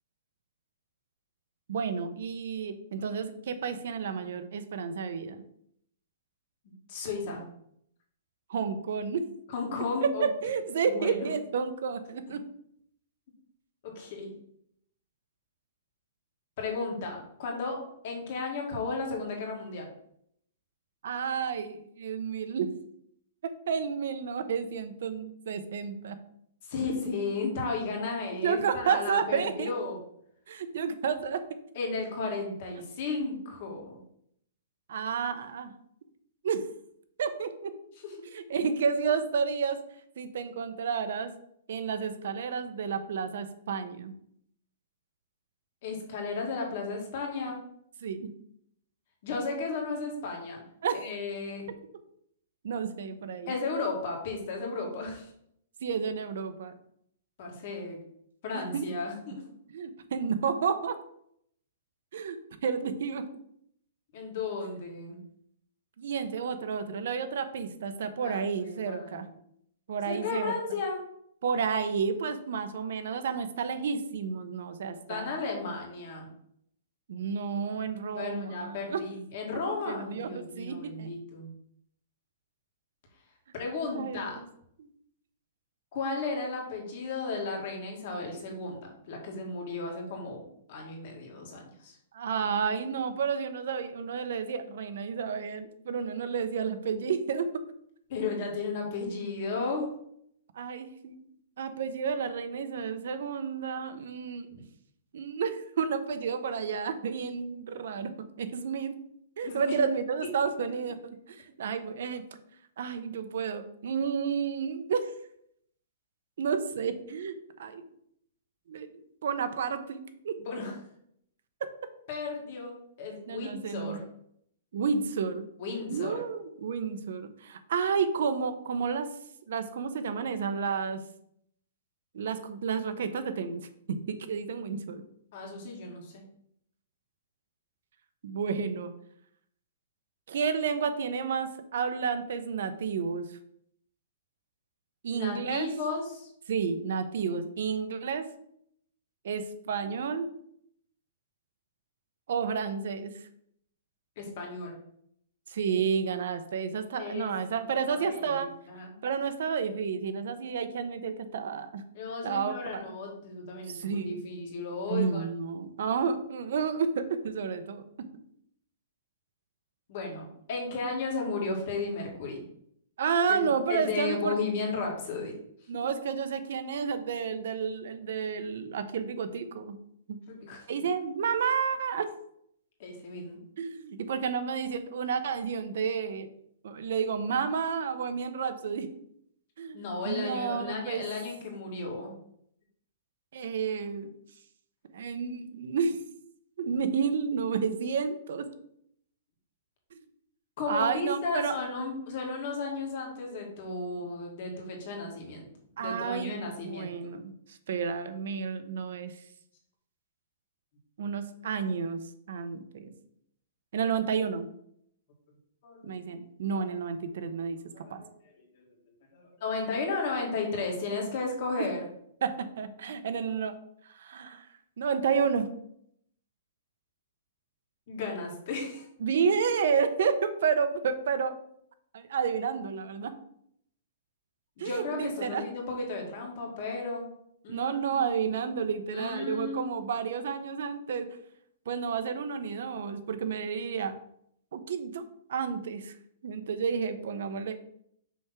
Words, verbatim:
Bueno, y entonces, ¿qué país tiene la mayor esperanza de vida? Suiza. Hong Kong. Hong Kong. Oh, sí, bueno. Es Hong Kong. Ok. Pregunta, ¿cuándo, en qué año acabó la Segunda Guerra Mundial? Ay, en mil, en mil novecientos sesenta. sesenta, y gana Yo esa, la casé. perdió. Yo casé. En el cuarenta y cinco. Ah. ¿En qué ciudad estarías si te encontraras en las escaleras de la Plaza España? Escaleras de la Plaza España. Sí. Yo sé que eso no es España. Eh, No sé, por ahí. es Europa, pista, es Europa. Sí, es en Europa. Parce, Francia. No. Perdido. ¿En dónde? Siguiente, otro, otro. Le doy otra pista, está por ahí, Ay, cerca. Por ahí, ¿Cerca de cerca. Francia? Por ahí, pues más o menos, o sea, no está lejísimos, no, o sea, Está en está. Alemania. No, en Roma. Bueno, ya perdí. ¿En Roma? Perdió, Dios sí. mío, bendito. Pregunta. ¿Cuál era el apellido de la reina Isabel segunda? La que se murió hace como año y medio, dos años. Ay, no, pero si uno sabía, uno le decía Reina Isabel, pero uno no le decía el apellido. Pero ella tiene un apellido. Ay, apellido de la Reina Isabel segunda. mm, Un apellido por allá, bien raro. Smith. No mentira, Smith es de Estados Unidos. Ay, eh, ay, yo puedo. Mm, No sé. Ay, eh, Bonaparte. Bueno, perdió. Es No lo sé, no Windsor. sé. Windsor. Windsor. Windsor. Ay, como, como las, las, ¿cómo se llaman esas? Las, las, las raquetas de tenis que dicen Windsor. Ah, eso sí, yo no sé. Bueno, ¿qué lengua tiene más hablantes nativos? Inglés. Nativos. Sí, nativos. Inglés, español o francés. Español. Sí, ganaste. Esa está, no, esa, pero esa sí estaba, Ajá. pero no estaba difícil. Esa sí hay que admitir que estaba. No, estaba señora, fácil. no, eso también es muy Sí. difícil, No, oigan. no. Ah, sobre todo. Bueno, ¿en qué año se murió Freddie Mercury? Ah, El- no, pero el es que de por- Bohemian Rhapsody. No, es que yo sé quién es, el del, del, el del, aquí el bigotico. Y dice, mamá. Ese mismo. ¿Y por qué no me dice una canción de, le digo, mamá, Bohemian Rhapsody? No, el año, No, el año, el pues- año en que murió. Eh, en mil novecientos. Como Ay, no, pista, pero- son, un- son unos años antes de tu, de tu fecha de nacimiento, de tu Ay, año de nacimiento. bueno, espera, mil no es unos años antes. En el noventa y uno. Me dicen, no, en el noventa y tres me dices capaz. ¿noventa y uno o noventa y tres? Tienes que escoger. En el no- noventa y uno. Ganaste. Bien, pero, pero adivinando, la verdad. Yo creo que estás Literal. haciendo un poquito de trampa, pero... No, no, adivinando, literal. Yo fue Mm. como varios años antes. Pues no va a ser uno ni dos, porque me diría poquito antes. Entonces yo dije, pongámosle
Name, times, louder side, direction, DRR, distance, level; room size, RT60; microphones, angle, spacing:
voice 1, 1.7-5.4 8.5-9.2 10.0-12.4 21.0-22.7 23.4-26.2 28.4-29.7 30.5-31.4 34.9-35.7 36.4-36.7 37.2-37.7 38.3-39.8 40.2-41.3 41.7-44.1 48.0-48.3 50.8-51.0 52.6-53.5 55.8-56.7 58.5-58.9 59.7-61.0 62.1-63.3 66.0-69.3 69.9-70.5 71.4-75.4 77.1-79.0 79.9-81.1 83.9-84.4 84.8-84.9 92.1-97.6 100.5-101.2 101.6-104.5 105.1-109.0 109.4-112.2 112.8-115.1 116.4-117.3 117.6-117.9 118.7-120.4 123.3-124.0 124.7-125.5 125.8-129.1 129.5-131.0 132.1-135.0 138.2-138.9 140.3-143.3 145.0-145.7 146.5-148.3 149.2-150.3 152.3-153.1 155.5-158.5 159.0-161.8 162.2-162.9 163.7-164.2 164.9-168.1 173.0-174.3 175.7-179.8 180.1-180.2 180.7-182.1 183.6-186.3 186.6-188.9 189.6-191.0 193.3-194.1 194.9-196.0 196.6-198.5 199.9-200.0 200.7-201.6 205.8-209.1 211.0-212.9 213.7-214.5 215.8-217.6 217.9-218.0 221.6-221.7 222.2-223.6 223.9-224.5 224.8-225.5 229.0-231.3 231.9-233.2 234.6-235.4 237.5-241.1 241.7-243.9 244.5-245.0 245.3-245.9 246.2-247.5, right 6 dB, 65° right, 9 dB, 0.9 m, -31 dB
voice 2, 6.9-7.4 9.5-10.2 10.9-11.3 12.3-12.4 13.8-14.3 16.6-19.9 26.6-30.0 31.8-34.0 38.0-38.1 45.8-47.6 49.2-50.6 50.9-51.7 53.5-55.3 57.4-58.0 58.4-59.4 64.1-65.2 68.2-69.3 70.1-71.0 75.1-76.3 78.1-81.5 83.5-84.4 85.9-90.4 90.7-92.0 98.1-99.9 104.5-104.6 109.4-109.8 110.2-110.3 120.5-120.8 122.1-124.0 125.6-126.2 135.3-136.2 145.1-146.3 154.2-154.8 157.0-157.3 157.9-158.9 162.0-165.2 169.9-172.4 173.3-173.4 173.7-175.3 180.3-180.6 182.8-183.4 189.7-192.2 200.6-205.5 205.8-207.2 215.6-215.9 216.5-216.7 217.7-218.1 218.5-218.7 219.1-221.8 227.9-228.9 234.6-237.1 237.4-238.1 238.9-239.7, left 3 dB, 45° left, 1 dB, 2.0 m, -34 dB
6.2 x 3.6 x 5.8 m, 0.69 s
hypercardioid pair, 170°, 0 cm